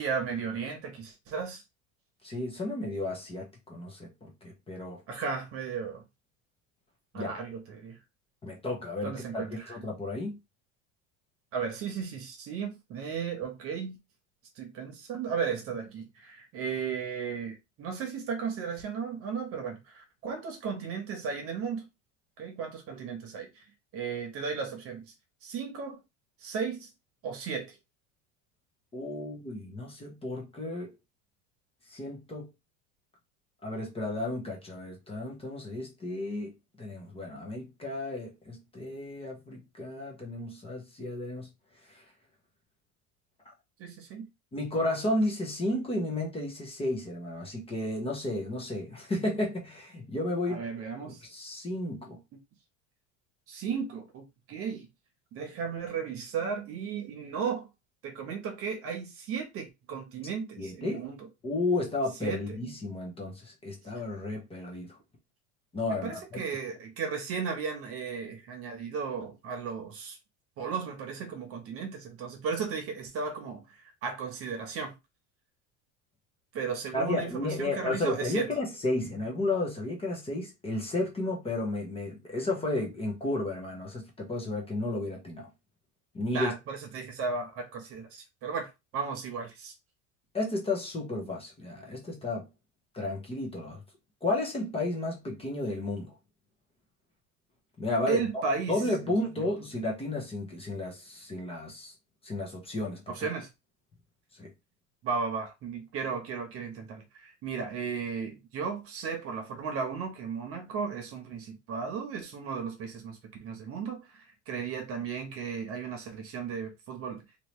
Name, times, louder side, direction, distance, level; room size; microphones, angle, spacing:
voice 1, 0.0-1.6 5.1-6.0 7.1-8.0 9.0-9.8 11.5-14.0 14.6-21.9 22.4-23.6 23.9-25.1 25.4-26.0 26.4-26.9 27.2-27.8 43.8-44.3 50.5-51.2 53.5-54.9 55.3-57.7 58.0-61.2 62.2-62.6 65.9-70.2 70.6-74.9 76.5-78.5 86.3-89.7 98.1-98.8 99.4-99.5 103.1-103.5 105.0-117.2, right 5 dB, 40° right, 1.1 m, -35 dB
voice 2, 2.2-5.0 7.1-7.3 8.4-9.4 9.7-10.4 28.9-30.9 31.9-32.5 33.6-41.5 41.9-42.0 43.5-43.6 44.5-50.7 51.2-52.2 60.6-61.0 61.4-65.0 65.7-66.2 76.9-85.5 86.1-86.5 90.3-92.5 92.9-93.8 94.2-96.1 97.8-98.4 98.7-101.9 102.2-103.1 104.4-104.5, left 2 dB, 15° left, 0.9 m, -33 dB
3.0 x 2.7 x 3.1 m
supercardioid pair, 145°, 35 cm